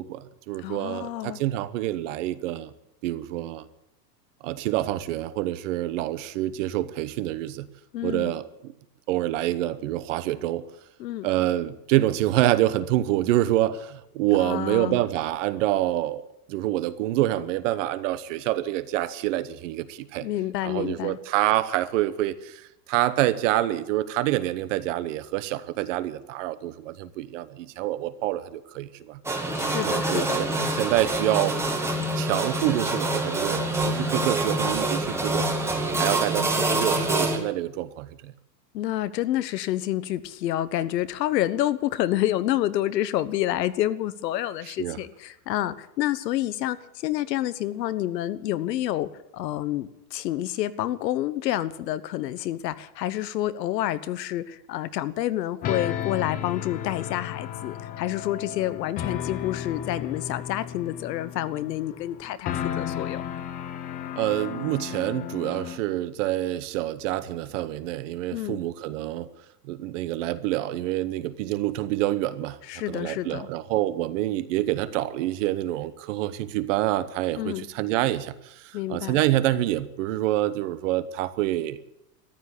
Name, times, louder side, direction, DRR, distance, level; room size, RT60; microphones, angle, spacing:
voice 1, 0.0-2.7 3.0-3.7 4.4-7.7 8.0-8.7 9.1-10.6 11.2-16.2 16.5-20.3 20.6-29.2 29.8-38.3 44.7-45.0 64.2-69.3 69.6-72.6 72.9-81.8, right 14 dB, 50° right, 14 dB, 1.0 m, -27 dB
voice 2, 0.6-1.4 7.9-8.3 11.0-11.3 14.4-15.0 20.2-21.2 29.5-30.4 38.7-49.1 49.3-63.2 68.3-68.6 72.7-73.5 77.4-77.7 78.7-79.2, left 13 dB, 80° left, 15 dB, 1.2 m, -28 dB
sound 1, 29.3-37.4, right 2 dB, 5° right, 1.3 m, -26 dB
sound 2, 55.6-65.8, left 10 dB, 15° left, 0.6 m, -34 dB
14.0 x 9.2 x 10.0 m, 0.86 s
supercardioid pair, 165°, 49 cm